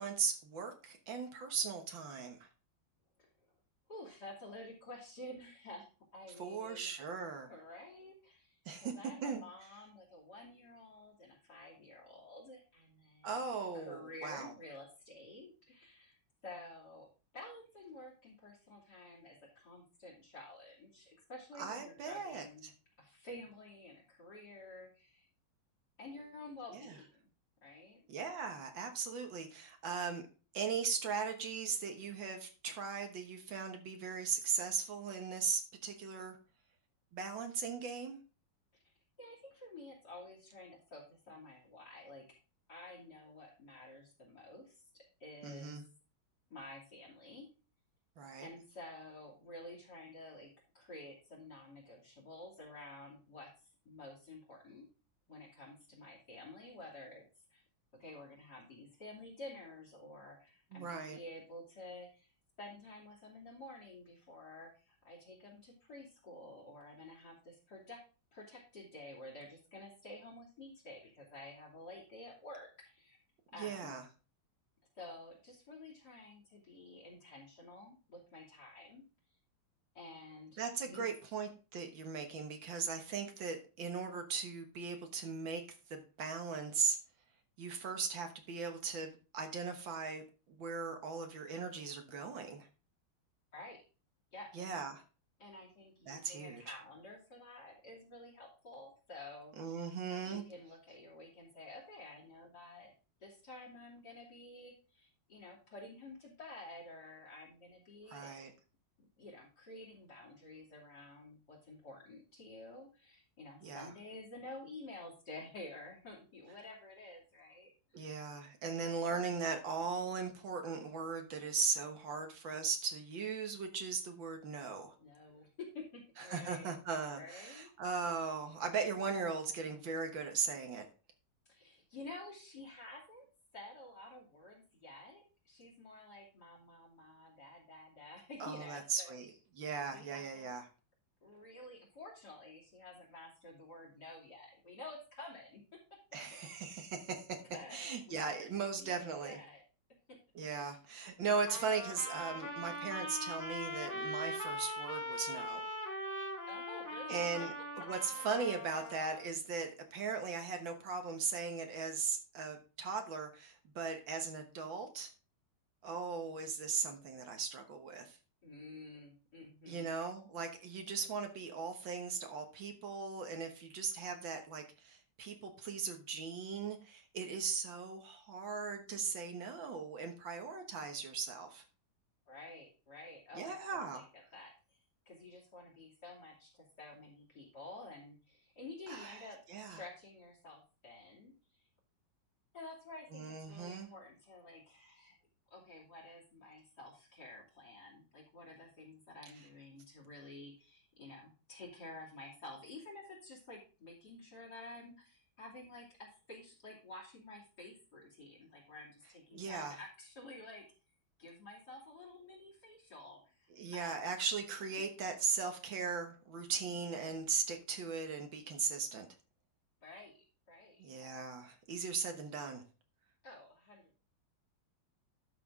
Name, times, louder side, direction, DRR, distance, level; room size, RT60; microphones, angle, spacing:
voice 1, 0.0-2.5 6.4-7.5 8.7-8.9 9.2-9.4 13.2-14.5 21.6-22.7 26.7-26.9 28.1-30.2 30.5-36.4 37.1-38.2 45.4-45.8 48.2-48.5 60.7-61.2 73.6-74.0 80.6-85.6 85.9-87.0 87.6-92.7 94.5-95.0 96.1-96.8 99.6-100.4 108.1-108.5 113.6-113.9 117.9-124.9 126.2-130.9 138.4-140.7 146.1-147.4 147.7-149.4 150.4-155.6 157.1-165.1 165.8-168.2 169.7-181.6 183.4-184.1 188.9-189.8 193.1-193.9 209.3-209.7 213.6-219.1 220.8-222.6, right 5 dB, 70° right, 5 dB, 2.0 m, -38 dB
voice 2, 3.9-5.9 6.1-6.9 7.5-16.2 16.4-22.7 23.0-25.2 26.0-27.3 27.6-28.0 39.2-42.4 42.7-45.8 46.5-47.5 48.4-50.5 50.7-53.5 53.8-54.8 55.3-57.2 57.5-57.6 58.0-62.3 62.6-68.0 68.3-73.2 73.5-74.0 74.9-79.0 79.9-81.1 93.5-93.8 94.3-94.5 95.4-99.8 100.2-102.9 103.2-108.4 109.0-118.1 125.0-126.7 127.2-127.7 131.5-133.3 133.5-139.4 139.9-140.6 141.2-146.9 147.5-148.5 148.8-149.6 150.1-150.2 150.5-150.8 156.5-157.3 158.1-158.3 168.4-169.9 182.3-184.8 185.1-191.7 192.5-195.1 195.5-210.7 211.2-214.1 219.8-220.8 223.2-224.0, left 2 dB, 55° left, -1 dB, 3.3 m, -51 dB
Trumpet, 151.5-159.3, left 1 dB, 10° left, 1.6 m, -41 dB
12.0 x 6.0 x 3.6 m, 0.35 s
omnidirectional pair, 2.2 m